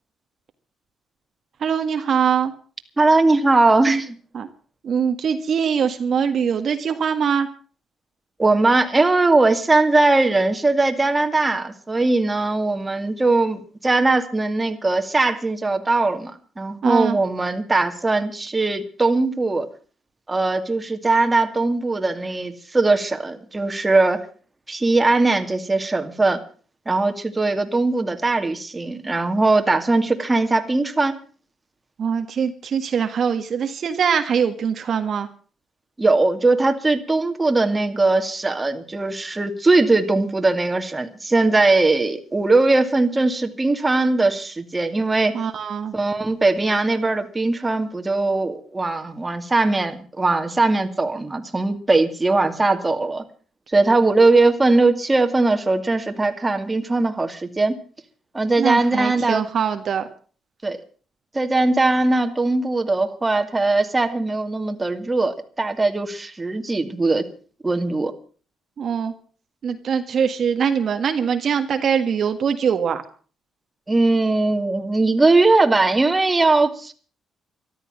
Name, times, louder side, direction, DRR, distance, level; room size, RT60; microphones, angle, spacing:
voice 1, 1.6-2.5 4.3-4.5 4.8-7.5 16.8-17.2 32.0-35.3 45.3-45.9 58.6-60.1 68.8-69.1 69.6-73.0, right 7 dB, 55° right, 6 dB, 1.7 m, -22 dB
voice 2, 3.0-4.2 8.4-19.7 20.3-24.2 24.7-26.4 26.9-31.1 36.0-45.4 45.9-53.2 53.7-57.7 58.3-59.4 60.6-60.8 61.3-67.3 67.6-68.1 73.9-76.9, right 3 dB, 20° right, 5 dB, 2.4 m, -20 dB
13.5 x 13.0 x 7.5 m, 0.41 s
cardioid pair, 90°, 0 cm